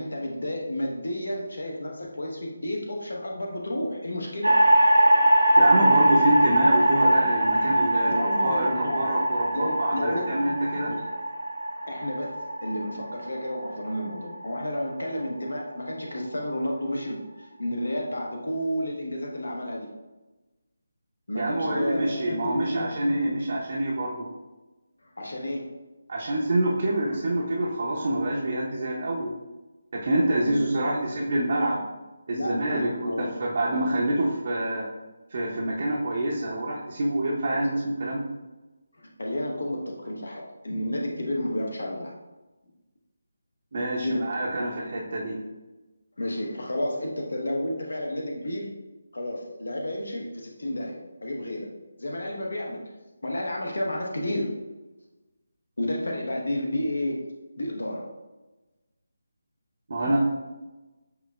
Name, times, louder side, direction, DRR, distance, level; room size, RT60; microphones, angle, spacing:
voice 1, 0.0-4.6 8.0-9.1 9.5-10.5 10.9-11.0 11.8-19.9 21.3-22.8 25.0-25.7 30.4-31.0 32.3-33.3 37.5-37.6 38.9-42.1 43.9-44.4 46.2-48.7 49.1-51.7 52.0-52.8 53.2-54.5 55.8-58.1, left 1 dB, 65° left, -1 dB, 1.0 m, -31 dB
sound 1, 4.4-14.8, right 1 dB, 80° right, 0.9 m, -22 dB
voice 2, 5.6-10.9 21.4-24.3 26.1-29.4 29.9-31.8 32.3-34.9 35.3-38.2 43.7-45.4 59.9-60.2, right 1 dB, 45° right, -4 dB, 0.7 m, -26 dB
8.0 x 2.8 x 2.2 m, 1.1 s
figure-of-eight pair, 155°, 0 cm